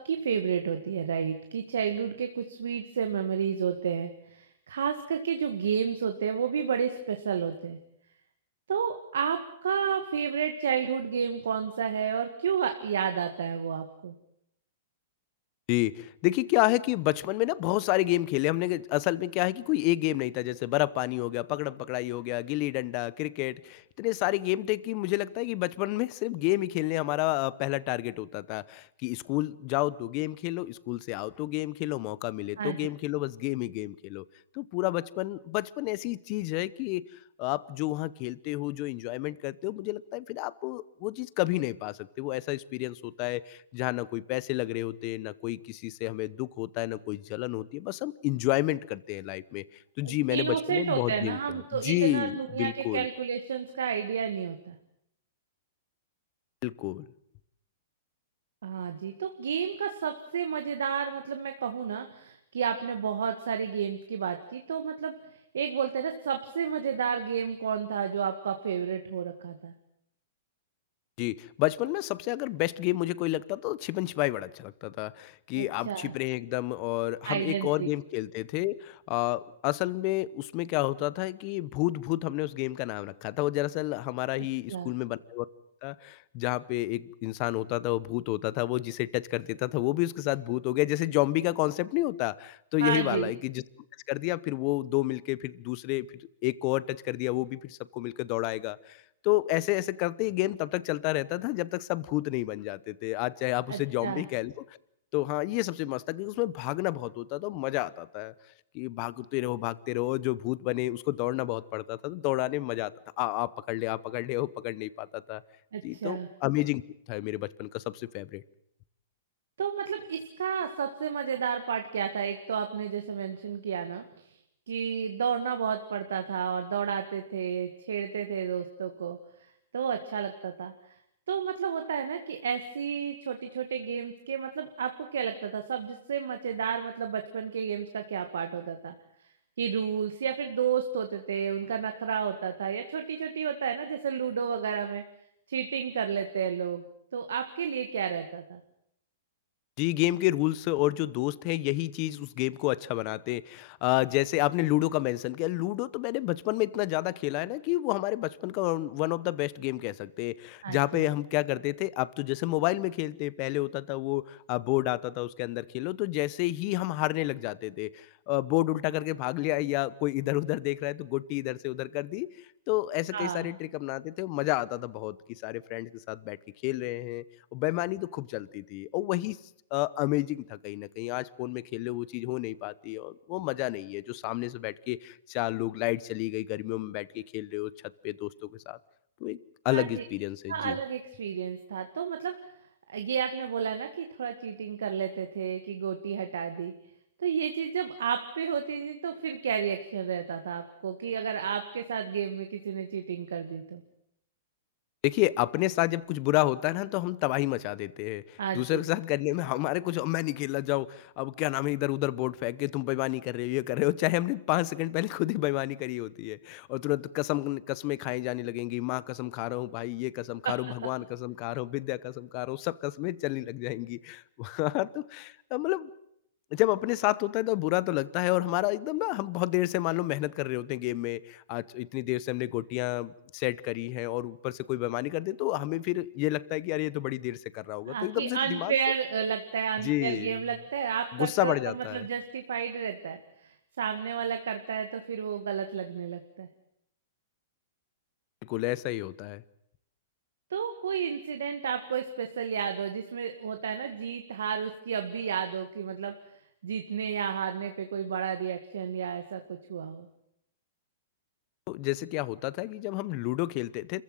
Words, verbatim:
की फेवरेट होती है, राइट? कि चाइल्डहुड के कुछ स्वीट से मेमोरीज होते हैं, खास करके जो गेम्स होते हैं वो भी बड़े स्पेशल होते हैं। तो आपका फेवरेट चाइल्डहुड गेम कौन सा है और क्यों आ- याद आता है वो आपको? जी, देखिए क्या है कि बचपन में ना बहुत सारे गेम खेले हमने कि असल में क्या है कि कोई एक गेम नहीं था, जैसे बर्फ़ पानी हो गया, पकड़म-पकड़ाई हो गया, गिल्ली-डंडा, क्रिकेट, इतने सारे गेम थे कि मुझे लगता है कि बचपन में सिर्फ़ गेम ही खेलने हमारा अ, पहला टारगेट होता था कि स्कूल जाओ तो गेम खेलो, स्कूल से आओ तो गेम खेलो, मौका मिले हाँ तो जी। गेम खेलो, बस गेम ही गेम खेलो। तो पूरा बचपन बचपन ऐसी चीज़ है कि आप जो वहाँ खेलते हो, जो एन्जॉयमेंट करते हो, मुझे लगता है फिर आप वो चीज़ कभी नहीं पा सकते। वो ऐसा एक्सपीरियंस होता है जहाँ ना कोई पैसे लग रहे होते हैं, ना कोई किसी से हमें दुःख होता है, ना कोई जलन होती है, बस हम एन्जॉयमेंट करते हैं लाइफ में। तो जी, मैंने बचपन इनोसेंट में होते बहुत हैं ना गेम हम, खेले। तो इतना जी, दुनिया के बिल्कुल, कैलकुलेशंस का आइडिया नहीं होता। बिल्कुल। हाँ जी, तो गेम का सबसे मजेदार मतलब मैं कहूँ ना कि आपने बहुत सारी गेम्स की बात की, तो मतलब एक बोलते हैं ना सबसे मजेदार गेम कौन था जो आपका फेवरेट हो रखा था? जी, बचपन में सबसे अगर बेस्ट गेम मुझे कोई लगता तो छिपन-छिपाई बड़ा अच्छा लगता था, कि आप अच्छा, छिप रहे हैं एकदम और हम हाइड एक एंड और सीक। गेम खेलते थे अ, असल में उसमें क्या होता था कि भूत-भूत हमने उस गेम का नाम रखा था, वो दरअसल हमारा ही अच्छा, स्कूल में बनाया हुआ था, जहाँ पे एक इंसान होता था, वो भूत होता था, वो जिसे टच कर देता था, वो भी उसके साथ भूत हो गया, जैसे ज़ॉम्बी का कॉन्सेप्ट नहीं होता, तो यही हाँ वाला है जी। कि जिसको टच कर दिया फिर वो दो मिलके फिर दूसरे फिर एक को और टच कर दिया, वो भी फिर सबको मिलके दौड़ाएगा। तो ऐसे-ऐसे करते ये गेम तब तक चलता रहता था जब तक सब भूत नहीं बन जाते थे। आज चाहे आप उसे अच्छा, ज़ॉम्बी कह लो। तो हाँ, ये सबसे मस्त था क्योंकि उसमें भागना बहुत होता था, मज़ा आता था कि भागते रहो, भागते रहो, जो भूत बने उसको दौड़ना बहुत पड़ता था, तो दौड़ाने में मज़ा आता था। आ आप पकड़ ले, आप पकड़ ले, वो पकड़ नहीं पाता था। जी, अच्छा। तो अमेज़िंग था मेरे बचपन का सबसे फ़ेवरेट। तो मतलब इसका सबसे मजेदार पार्ट क्या था? एक तो आपने जैसे मेंशन किया ना कि दौड़ना बहुत पड़ता था और दौड़ाते थे, छेड़ते थे दोस्तों को, तो अच्छा लगता था। तो मतलब होता है ना कि ऐसी छोटी-छोटे गेम्स के मतलब आपको क्या लगता था सबसे मज़ेदार मतलब बचपन के गेम्स का क्या पार्ट होता था? कि रूल्स या फिर दोस्त होते थे, उनका नखरा होता था या छोटी-छोटी होता है ना जैसे लूडो वगैरह में चीटिंग कर लेते हैं लोग, तो आपके लिए क्या रहता था? जी, गेम के रूल्स और जो दोस्त हैं यही चीज़ उस गेम को अच्छा बनाते हैं। अ, जैसे आपने लूडो का मेंशन किया, लूडो तो मैंने बचपन में इतना ज़्यादा खेला है ना कि वो हमारे बचपन का one one of the best game कह सकते हैं। हाँ जहाँ पे जी। हम क्या करते थे, अब तो जैसे मोबाइल में खेलते हैं, पहले होता था वो अ, बोर्ड आता था उसके अंदर खेलो, तो जैसे ही हम हारने लग जाते थे अ, बोर्ड उल्टा करके भाग लिया या कोई इधर-उधर देख रहा है तो गोटी इधर से उधर कर दी, तो ऐसे कई सारे हाँ। ट्रिक अपनाते थे, मज़ा आता था बहुत कि सारे फ्रेंड्स के साथ बैठ के खेल रहे हैं। और बेईमानी तो खूब चलती थी और वही स अ, अमेज़िंग था कहीं न कहीं। आज फ़ोन में खेल लो वो चीज़ हो नहीं पाती और वो मज़ा नहीं है, जो सामने से बैठ के चार लोग लाइट चली गई, गर्मियों में बैठ के खेल रहे हो छत पे दोस्तों के साथ, तो एक हाँ अलग जी, एक्सपीरियंस है। इसका जी। अलग एक्सपीरियंस था। तो मतलब अ, ये आपने बोला ना कि थोड़ा चीटिंग कर लेते थे कि गोटी हटा दी। तो ये चीज़ जब आप पे होती थी तो फिर क्या रिएक्शन रहता था आपको कि अगर आपके साथ गेम में किसी ने चीटिंग कर दी तो? देखिए, अपने साथ जब कुछ बुरा होता है ना, तो हम तबाही मचा देते हैं। हाँ दूसरों जी। के साथ करने में हमारे कुछ मैं नहीं खेलना जाओ, अब क्या नाम है इधर-उधर बोर्ड फेंक के तुम बेईमानी कर रहे हो, ये कर रहे हो, चाहे हमने पाँच सेकंड पहले खुद ही बेईमानी करी होती है और तुरंत कसम कस्में खाई जाने लगेंगी, माँ कसम खा रहा हूँ भाई, ये कसम खा रहा हूँ, भगवान कसम खा रहा हूँ, विद्या कसम खा रहा हूँ, सब कस्में चलने लग जाएँगी। वहाँ तो अ, मतलब जब अपने साथ होता है तो बुरा तो लगता है और हमारा एकदम ना हम बहुत देर से मान लो मेहनत कर रहे होते हैं गेम में, आज इतनी देर से हमने गोटियाँ सेट करी हैं और ऊपर से कोई बेईमानी कर दे तो हमें फिर ये लगता है कि यार ये तो बड़ी देर से कर रहा होगा। तो हाँ, कि एकदम से दिमाग से अनफ़ेयर अ, लगता है, अनफ़ेयर गेम जी, लगता है। आप करते गुस्सा हो बढ़ तो जाता मतलब है। जस्टिफाइड रहता है। सामने वाला करता है तो फिर वो गलत लगने लगता है। बिल्कुल, ऐसा ही होता है। तो कोई इंसिडेंट आपको स्पेशल याद हो जिसमें होता है ना जीत हार उसकी अब भी याद हो कि मतलब जीतने या हारने पे कोई बड़ा रिएक्शन या ऐसा कुछ हुआ हो? तो जैसे क्या होता था कि जब हम लूडो खेलते थे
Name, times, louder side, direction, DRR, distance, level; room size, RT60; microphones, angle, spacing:
voice 1, 0.0-7.8 8.7-14.2 32.6-32.8 50.0-54.8 58.6-65.1 65.5-69.7 75.5-76.1 77.3-77.9 84.7-84.9 92.8-93.3 103.7-104.2 115.7-116.3 119.6-124.3 124.7-129.2 129.7-130.7 131.3-138.9 139.6-145.0 145.5-146.8 147.1-148.6 160.6-161.0 173.1-173.5 189.7-190.0 190.5-192.3 192.9-196.7 197.2-203.8 208.4-208.6 237.9-246.5 250.5-256.1 256.6-260.1, right 7 dB, 85° right, 7 dB, 1.9 m, -31 dB
voice 2, 15.7-34.2 34.5-37.0 37.4-49.6 50.0-51.4 51.7-53.1 56.6-57.1 71.2-85.4 85.8-93.6 94.1-99.0 99.2-104.6 105.1-108.3 108.7-112.9 113.2-115.4 115.8-116.8 117.1-118.4 149.8-172.3 172.7-175.2 175.4-176.4 176.6-177.2 177.5-179.4 179.7-187.7 188.0-188.8 189.2-189.4 189.6-190.8 205.0-225.9 226.5-238.7 239.8-240.4 241.1-242.0 248.4-249.4 261.7-264.0, left 18 dB, 40° left, 20 dB, 0.8 m, -30 dB
26.5 x 15.0 x 9.1 m, 0.73 s
hypercardioid pair, 150°, 0 cm